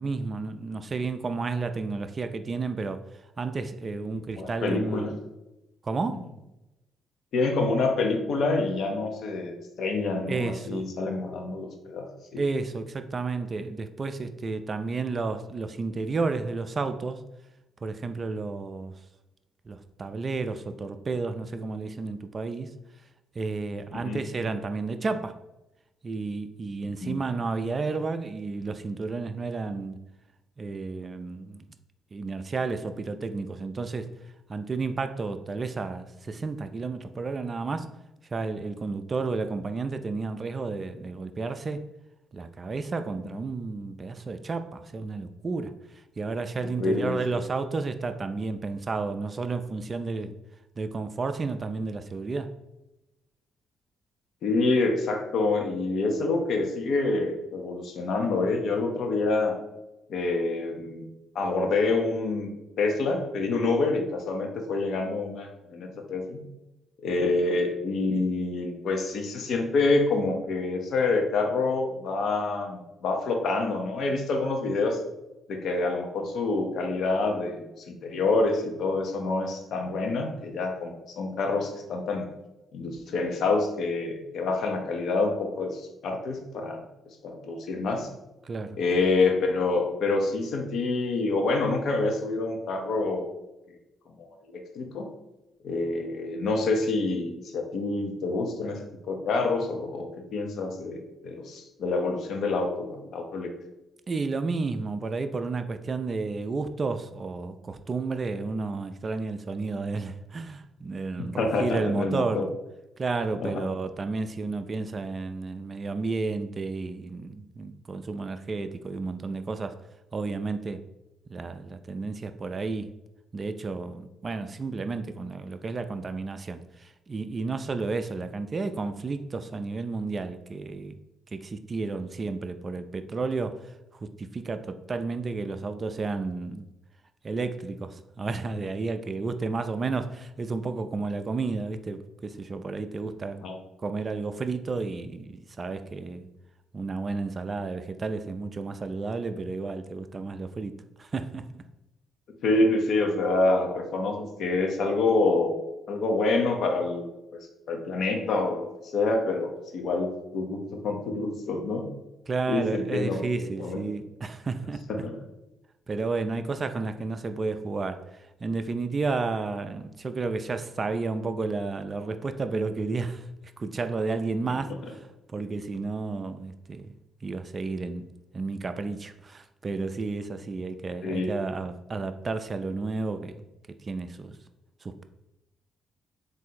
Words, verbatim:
mismo. No, no sé bien cómo es la tecnología que tienen, pero antes eh, un Como cristal de películas. un... ¿Cómo? Tienen como una película y ya no se estrellan o así, Eso. salen volando los pedazos, sí. Eso, exactamente. Después, este, también los, los interiores de los autos, por ejemplo, los, los tableros o torpedos, no sé cómo le dicen en tu país, eh, antes Ujú, eran también de chapa y, y encima no había airbag y los cinturones no eran eh, inerciales o pirotécnicos. Entonces, ante un impacto tal vez a sesenta kilómetros por hora nada más, ya el, el conductor o el acompañante tenían riesgo de, de golpearse la cabeza contra un pedazo de chapa, o sea, una locura. Y ahora ya el interior horrible, de los sí. autos está también pensado, no solo en función de- del confort, sino también de la seguridad. Sí, exacto, y es algo que sigue evolucionando, ¿eh? Yo el otro día eh, abordé un Tesla, pedí un Uber y casualmente fue llegando una camioneta Tesla. Eh, y pues sí se siente como que ese carro va, va flotando, ¿no? He visto algunos videos de que a lo mejor su calidad de los interiores y todo eso no es tan buena, que ya como son carros que están tan industrializados que, que bajan la calidad un poco de sus partes para, pues, para producir más. Claro. Eh, pero, pero sí sentí, o bueno, nunca me había subido a un carro eh, como eléctrico. Eh, no sé si, si a ti te gustan ese tipo de carros o, o qué piensas de, de los, de la evolución del auto, el auto eléctrico. Y lo mismo, por ahí por una cuestión de gustos o costumbre, uno extraña el sonido del, del rugir el Del motor. motor. Claro, Ajá. pero también si uno piensa en el medio ambiente y en consumo energético y un montón de cosas, obviamente la, la tendencia es por ahí. De hecho, bueno, simplemente con lo, lo que es la contaminación. Y, y no solo eso, la cantidad de conflictos a nivel mundial que, que existieron siempre por el petróleo justifica totalmente que los autos sean eléctricos. Ahora de ahí a que guste más o menos es un poco como la comida, ¿viste? Qué sé yo, por ahí te gusta Ah, comer algo frito y sabes que una buena ensalada de vegetales es mucho más saludable, pero igual te gusta más lo frito. sí, sí, sí, o sea, reconoces que es algo, algo bueno para el, pues, para el planeta o lo que sea, pero pues, igual tus gustos son tus gustos, ¿no? Sí, Claro, sí, es entiendo difícil, perfectamente. sí. Pero bueno, hay cosas con las que no se puede jugar. En definitiva, yo creo que ya sabía un poco la, la respuesta, pero quería escucharlo de alguien más, porque si no, este, iba a seguir en, en mi capricho. Pero sí, es así, hay que, hay que Sí. a- adaptarse a lo nuevo que, que tiene sus, sus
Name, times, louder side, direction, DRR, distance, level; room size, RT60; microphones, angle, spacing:
voice 1, 0.0-3.0 3.4-5.2 5.8-6.3 10.3-10.9 12.4-17.2 17.8-18.9 19.7-22.7 23.4-25.3 26.0-30.0 30.6-31.7 32.1-34.1 34.5-38.0 38.3-41.9 42.3-45.7 46.2-50.3 50.8-52.5 88.4-88.8 104.1-112.5 113.0-119.8 120.1-120.8 121.3-122.9 123.3-131.0 131.3-133.7 134.2-136.7 137.2-143.4 143.8-146.3 146.7-151.6 162.3-164.8 165.9-168.0 168.4-173.2 173.6-175.1 175.3-176.9 177.2-178.0 178.3-183.4 183.8-184.4 184.8-185.0, right 3 dB, 40° right, 8 dB, 0.3 m, -32 dB
voice 2, 4.1-5.1 7.3-12.0 12.3-12.4 24.0-24.2 27.0-27.2 46.8-47.2 54.4-59.6 60.1-61.1 61.3-62.5 62.8-66.4 67.0-75.0 75.5-82.3 82.7-86.8 87.2-88.1 88.8-93.3 94.2-95.1 95.6-103.5 111.2-112.5 113.4-113.7 143.4-143.6 152.4-155.6 155.9-157.4 157.7-161.9 162.5-163.8 164.9-165.1 174.6-174.8 181.0-181.3, left 3 dB, 65° left, 3 dB, 0.7 m, -27 dB
3.6 x 2.6 x 4.2 m, 0.96 s
hypercardioid pair, 50°, 0 cm